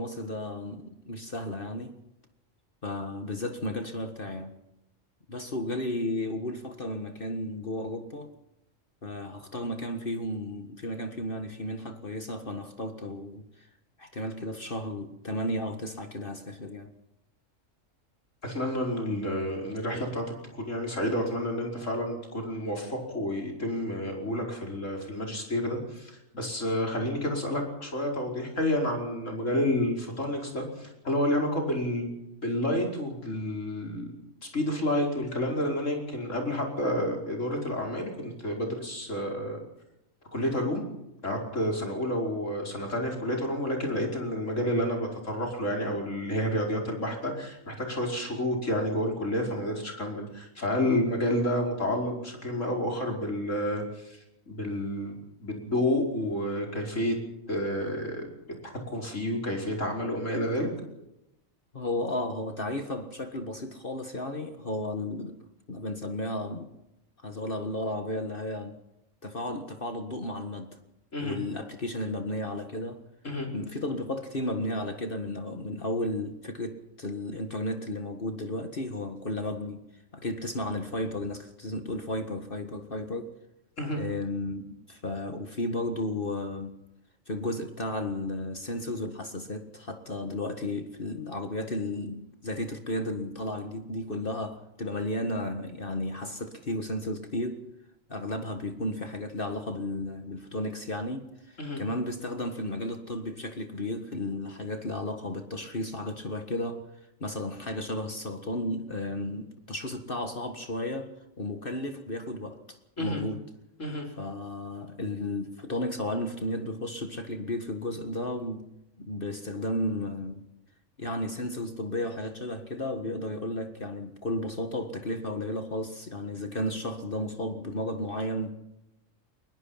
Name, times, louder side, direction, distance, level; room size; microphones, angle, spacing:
voice 1, 0.0-2.0 2.8-4.5 5.3-8.3 9.0-13.7 14.0-16.9 61.7-65.4 65.7-66.7 67.2-68.8 69.2-70.8 71.2-73.0 73.5-79.8 80.1-83.3 84.0-86.8 87.3-97.7 98.1-106.8 107.2-111.1 111.4-113.5 114.2-118.7 119.0-120.4 121.0-128.5, left 1 dB, 45° left, 1.9 m, -33 dB
voice 2, 18.4-20.2 20.5-32.1 32.4-34.1 34.4-39.6 40.3-40.8 41.2-54.2 54.5-57.2 57.5-58.3 58.6-60.7 71.1-71.4 73.2-73.5 83.8-84.0 101.6-101.8 113.0-113.2 113.8-114.1, left 1 dB, 70° left, 5.6 m, -30 dB
22.0 x 21.0 x 5.8 m
omnidirectional pair, 1.3 m